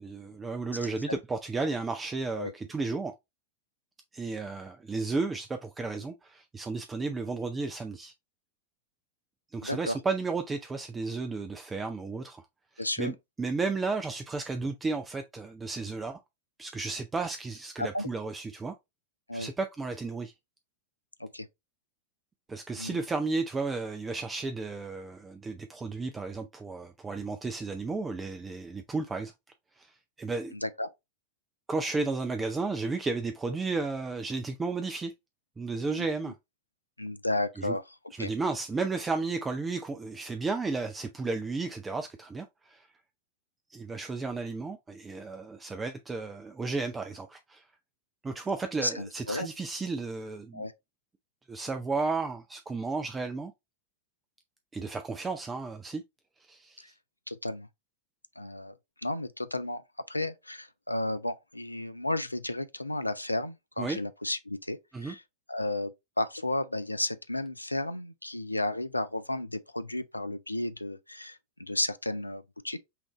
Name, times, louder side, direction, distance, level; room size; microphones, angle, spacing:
voice 1, 0.0-3.1 4.1-8.1 9.5-12.4 13.0-16.2 16.6-18.7 19.3-20.3 22.5-29.3 29.8-29.9 30.2-30.5 31.7-35.1 35.6-36.3 37.6-37.8 38.2-42.9 43.7-47.6 48.2-50.6 51.5-53.5 54.7-56.0 56.5-56.9 63.8-64.0 64.9-65.1, right 3 dB, 15° right, 0.4 m, -33 dB
voice 2, 0.8-1.2 2.3-2.5 9.6-10.0 12.8-13.1 17.8-18.1 19.3-19.5 21.2-21.5 22.8-23.0 30.5-30.9 36.0-36.3 37.0-38.3 48.8-49.5 50.5-50.7 56.8-56.9 57.3-57.7 58.4-58.8 59.0-59.8 60.1-65.2 65.5-65.9 66.2-72.8, left 1 dB, 85° left, 0.3 m, -33 dB
5.7 x 2.5 x 3.0 m
figure-of-eight pair, 90°, 0 cm